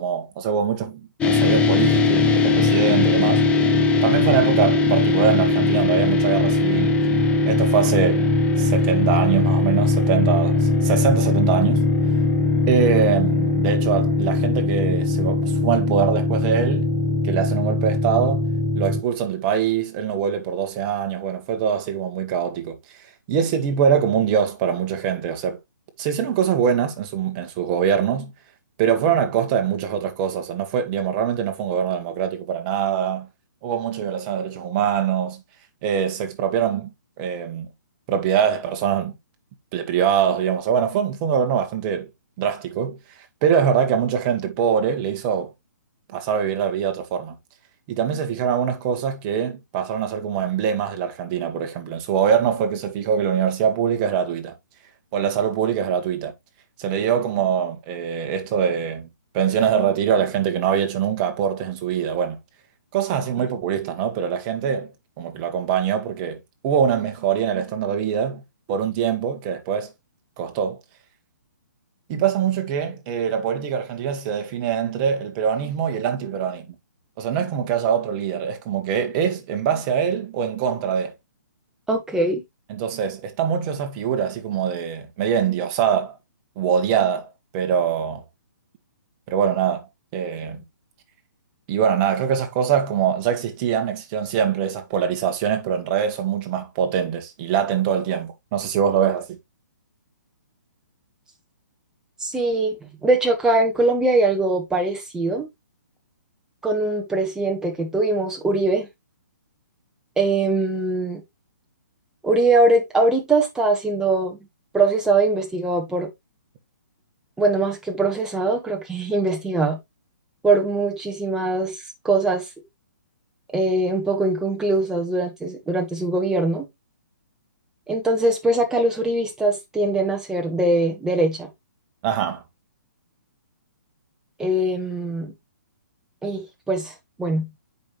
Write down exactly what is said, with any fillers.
como o sea, hubo muchos ensayos políticos, muchos presidentes y demás. También fue una época particular en Argentina donde había mucha guerra civil. Esto fue hace setenta años más o menos, setenta sesenta setenta años. Eh, de hecho, la gente que se suma al poder después de él, que le hacen un golpe de Estado, lo expulsan del país, él no vuelve por doce años, bueno, fue todo así como muy caótico. Y ese tipo era como un dios para mucha gente, o sea, se hicieron cosas buenas en su- en sus gobiernos, pero fueron a costa de muchas otras cosas, o sea, no fue, digamos, realmente no fue un gobierno democrático para nada, hubo mucha violación de derechos humanos, eh, se expropiaron eh, propiedades de personas, de privados, digamos, o sea, bueno, fue un, fue un gobierno bastante drástico, pero es verdad que a mucha gente pobre le hizo pasar a vivir la vida de otra forma. Y también se fijaron algunas cosas que pasaron a ser como emblemas de la Argentina, por ejemplo. En su gobierno fue que se fijó que la universidad pública es gratuita, o la salud pública es gratuita. Se le dio como eh, esto de pensiones de retiro a la gente que no había hecho nunca aportes en su vida. Bueno, cosas así muy populistas, ¿no? Pero la gente como que lo acompañó porque hubo una mejoría en el estándar de vida por un tiempo que después costó. Y pasa mucho que eh, la política argentina se define entre el peronismo y el antiperonismo. O sea, no es como que haya otro líder, es como que es en base a él o en contra de. Ok. Entonces, está mucho esa figura así como de media endiosada u odiada, pero, pero bueno, nada. Eh, y bueno, nada, creo que esas cosas como ya existían, existieron siempre, esas polarizaciones, pero en redes son mucho más potentes y laten todo el tiempo. No sé si vos lo ves así. Sí, de hecho acá en Colombia hay algo parecido con un presidente que tuvimos, Uribe. Em, Uribe ahori- ahorita está siendo procesado e investigado por, bueno, más que procesado, creo que investigado por muchísimas cosas eh, un poco inconclusas durante, durante su gobierno. Entonces, pues acá los uribistas tienden a ser de derecha. Ajá. Em, y pues, bueno.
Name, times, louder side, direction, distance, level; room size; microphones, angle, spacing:
voice 1, 0.0-3.5 4.0-6.9 7.4-8.3 8.6-11.9 12.7-16.9 17.2-18.5 18.7-22.8 23.3-25.6 26.0-28.3 28.8-33.3 33.6-35.4 35.8-36.9 37.2-37.7 38.1-39.1 39.7-42.1 42.4-43.0 43.4-45.5 46.1-47.4 47.9-54.5 55.1-56.3 56.8-59.1 59.3-62.4 62.9-64.9 65.2-68.4 68.7-69.9 70.4-70.8 72.1-76.7 77.2-81.1 82.7-86.1 86.6-88.2 89.3-89.9 90.1-90.6 91.7-99.4 132.0-132.4, right 8 dB, 30° right, 1.5 m, -23 dB
sound 1, 1.2-19.0, left 3 dB, 10° left, 0.6 m, -20 dB
voice 2, 81.9-82.4 102.2-102.8 103.0-105.5 106.6-108.9 110.2-111.2 112.2-114.4 114.7-116.1 117.4-119.8 120.4-121.8 122.0-122.4 123.5-126.7 127.9-131.5 134.4-135.3 136.2-136.9 137.2-137.5, right 2 dB, 5° right, 1.5 m, -21 dB
7.8 x 5.4 x 3.1 m
hypercardioid pair, 145°, 10 cm